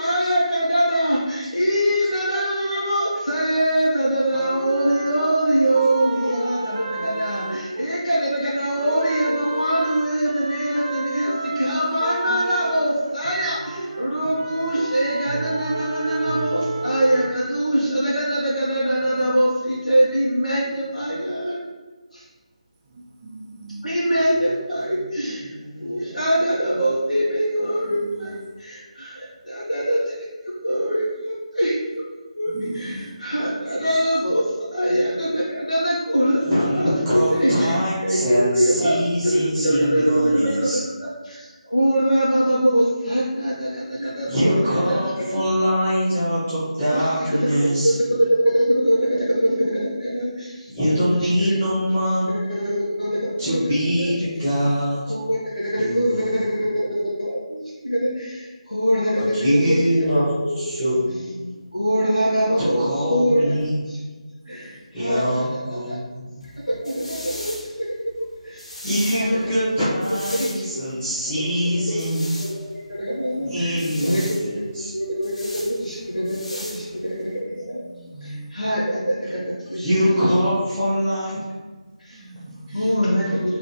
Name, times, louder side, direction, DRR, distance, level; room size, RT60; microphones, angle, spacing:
voice 1, 0.0-21.6 22.1-22.2 23.8-25.5 25.8-32.1 32.3-36.4 36.7-37.8 38.0-38.9 39.2-40.7 41.0-45.4 46.9-47.4 47.8-50.5 50.9-51.3 52.5-54.1 55.1-59.7 60.4-60.6 61.7-63.5 63.9-64.0 64.4-66.0 66.7-68.8 69.1-69.4 70.3-70.8 71.4-71.5 71.7-72.0 72.9-74.2 74.9-77.3 77.7-77.8 78.2-79.9 80.3-80.4 82.0-82.3 82.7-83.6, equal, 80° left, -8 dB, 1.2 m, -23 dB
sound 1, 4.3-8.4 8.7-17.3, right 2 dB, 40° right, 0.7 m, -31 dB
voice 2, 23.2-23.8 28.0-28.4 32.5-33.2 54.4-54.5 73.4-73.7 77.6-78.5 82.1-82.9, right 2 dB, 15° right, 0 dB, 0.3 m, -38 dB
voice 3, 25.4-26.1 33.9-34.0 36.4-40.8 44.3-48.0 50.7-52.4 53.4-55.0 55.8-56.4 59.1-60.3 60.5-61.5 62.6-63.8 64.9-66.4 68.8-72.5 73.5-74.9 79.7-81.4 82.7-82.9 83.2-83.6, equal, 15° left, -13 dB, 1.3 m, -24 dB
sound 2, 66.4-77.4, left 1 dB, 55° left, 0.9 m, -39 dB
5.0 x 2.7 x 3.1 m, 1.3 s
figure-of-eight pair, 160°, 4 cm